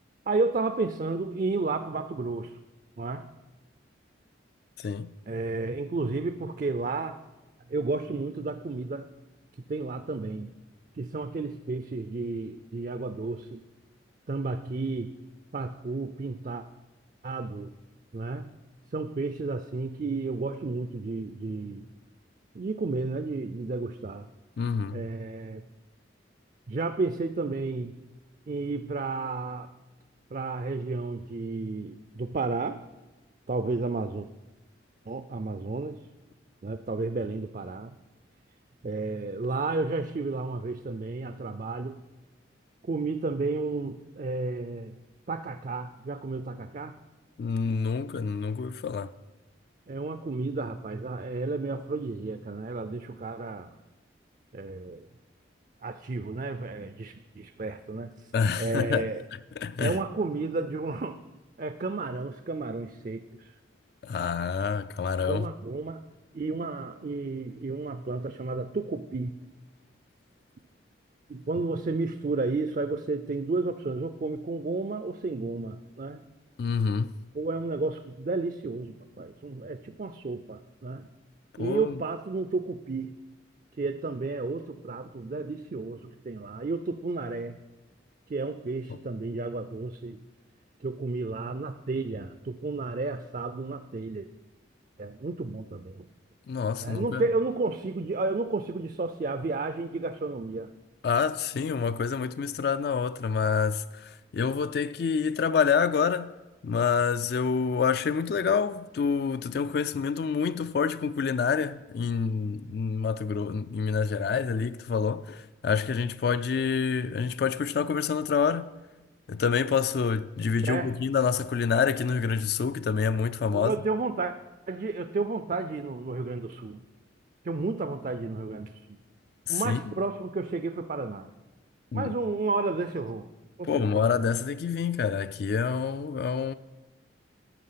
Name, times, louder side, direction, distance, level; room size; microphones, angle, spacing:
voice 1, 0.3-2.6 3.0-3.2 5.3-7.2 7.7-9.1 9.7-10.5 10.9-13.6 14.3-15.1 15.5-16.6 17.2-17.7 18.1-18.5 18.9-21.9 22.5-24.3 24.9-25.6 26.7-27.9 28.5-29.7 30.3-32.8 33.5-34.3 35.1-36.0 36.6-38.0 38.8-42.0 42.8-45.0 45.3-46.9 49.9-53.8 54.5-55.1 55.8-58.3 58.6-59.2 59.8-61.2 61.6-63.5 65.3-66.0 66.3-69.4 71.3-76.2 77.3-81.1 81.6-83.1 83.8-87.6 88.3-90.2 90.8-94.3 95.0-96.1 96.8-100.7 120.6-120.9 123.5-124.3 124.7-126.8 127.4-128.7 129.5-131.3 131.9-133.3 133.6-134.1, right 3 dB, 40° right, 0.4 m, -32 dB
voice 2, 4.8-5.1 24.6-25.0 47.4-49.1 58.3-59.1 59.6-60.0 64.0-65.5 76.6-77.1 81.6-81.9 96.5-97.2 101.0-106.3 106.6-118.7 119.3-123.7 129.5-129.8 131.9-132.1 133.7-136.5, left 6 dB, 55° left, 0.3 m, -27 dB
11.5 x 8.2 x 5.7 m
head